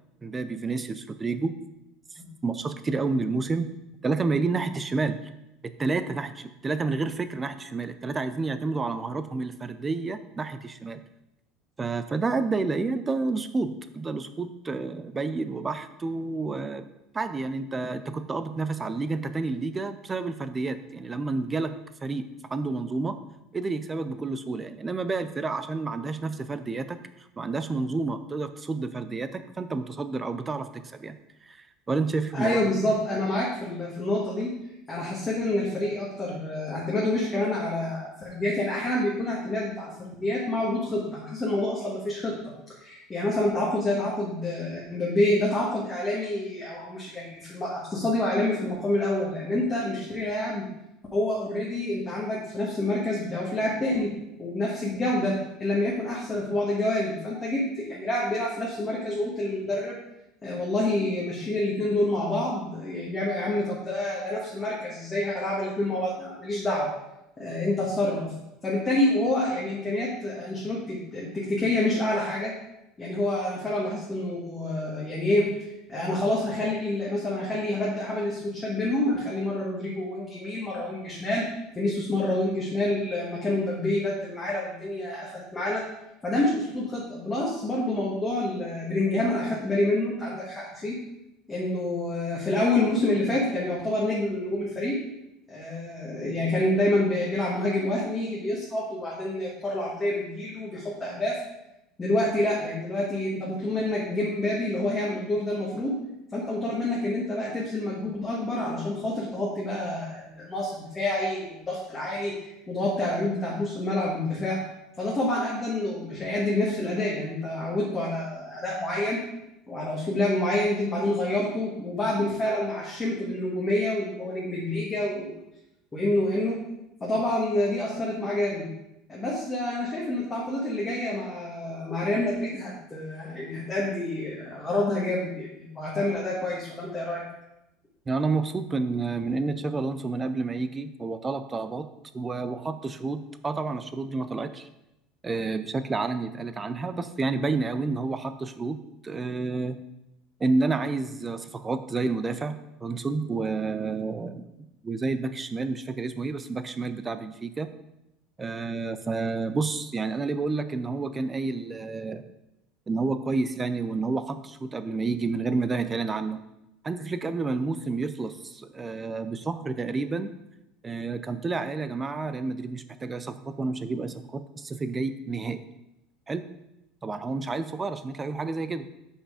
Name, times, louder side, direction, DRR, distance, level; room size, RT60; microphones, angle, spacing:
voice 1, 0.2-1.6 2.4-3.7 4.0-5.2 5.6-11.0 11.8-16.9 17.1-23.2 23.5-31.2 31.4-32.6 138.1-141.9 142.1-144.7 145.2-149.8 150.4-154.5 154.8-157.7 158.4-162.2 162.9-166.4 166.8-170.3 170.8-175.6 176.3-176.5 177.0-178.9, right 3 dB, 15° right, 11 dB, 0.5 m, -30 dB
voice 2, 32.3-34.5 34.9-42.3 42.8-50.6 51.1-54.1 54.4-55.3 55.6-60.0 60.4-66.9 67.4-68.3 68.6-72.5 73.0-75.4 75.9-81.4 81.7-85.8 86.2-91.0 91.5-95.0 95.5-101.4 102.0-105.9 106.3-114.6 115.0-119.2 119.7-125.4 125.9-126.6 127.0-128.7 129.1-137.2, left 1 dB, 15° left, -5 dB, 1.5 m, -27 dB
5.8 x 5.5 x 4.9 m, 0.88 s
cardioid pair, 150°, 0 cm